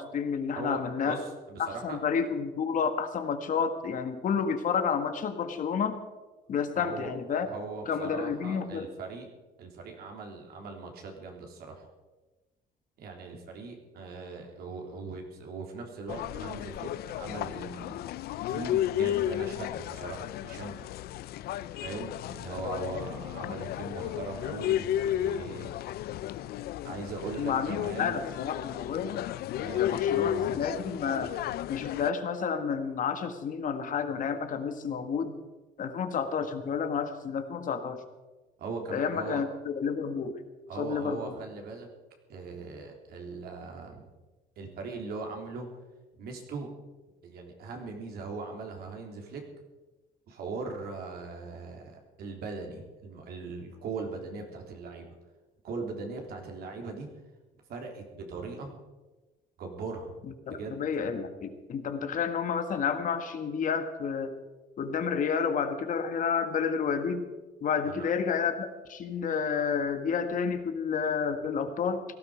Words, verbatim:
من اللي احنا هو عملناه. بص احسن بصراحه. فريق في البطوله، احسن ماتشات، يعني كله بيتفرج على ماتشات برشلونه بيستمتع، يعني هو فاهم، هو كمدربين بصراحة وكده. الفريق الفريق عمل عمل ماتشات جامدة الصراحة. يعني الفريق آه و- و- وفي نفس الوقت هانز فليك عمل فيه يعني بلاش هدف الصراحة في الماتشات. فاهم، هو عمل جيم محترم قوي. وعايز اقول هم لك عاملين كمان. حاله بصراحه قويه. برشلونه السنه دي ما ما شفتهاش مثلا من عشر سنين ولا حاجه، من ايام ما كان ميسي موجود. ألفين وتسعتاشر، مش هقول لك من عشر سنين، ألفين وتسعتاشر، هو كمان ايام ما كانت هو ليفربول قصاد هو هو ليفربول. خلي بالك آه ال- آه، الفريق اللي هو عامله ميزته. يعني اهم ميزة هو عملها هاينز فليك، حوار آه، البدني الم- القوة البدنية بتاعت اللعيبة. القوة البدنية بتاعت اللعيبة دي فرقت بطريقة جبارة بطريقه بجد. غبيه. ال- انت متخيل ان هم مثلا لعبوا مية وعشرين دقيقه في قدام الريال، وبعد كده يروح يلعب بلد الوليد، وبعد كده انا يرجع يلعب مية وعشرين دقيقه تاني في ال- في الابطال.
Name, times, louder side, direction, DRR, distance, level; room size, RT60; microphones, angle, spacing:
voice 1, 0.0-1.2 1.6-6.0 6.5-7.5 7.8-8.9 27.4-29.2 29.8-31.3 31.7-35.3 35.8-38.0 38.9-40.3 40.8-41.3 60.5-64.3 64.8-67.3 67.6-72.0, left 6 dB, 50° left, 8 dB, 1.6 m, -30 dB
voice 2, 0.5-2.0 6.8-7.1 7.4-9.3 9.6-11.9 13.0-18.0 18.5-20.9 21.8-25.7 26.8-28.2 29.5-30.7 38.6-39.4 40.7-41.9 42.3-44.1 44.6-45.7 46.2-46.7 47.2-49.4 50.3-55.1 55.6-57.1 57.7-58.8 59.6-60.2 60.5-60.8 67.8-68.1, right 4 dB, 70° right, 2 dB, 3.4 m, -40 dB
sound 1, 16.1-32.1, left 12 dB, 65° left, 0.5 m, -33 dB
17.5 x 13.0 x 5.1 m, 1.2 s
cardioid pair, 110°, 17 cm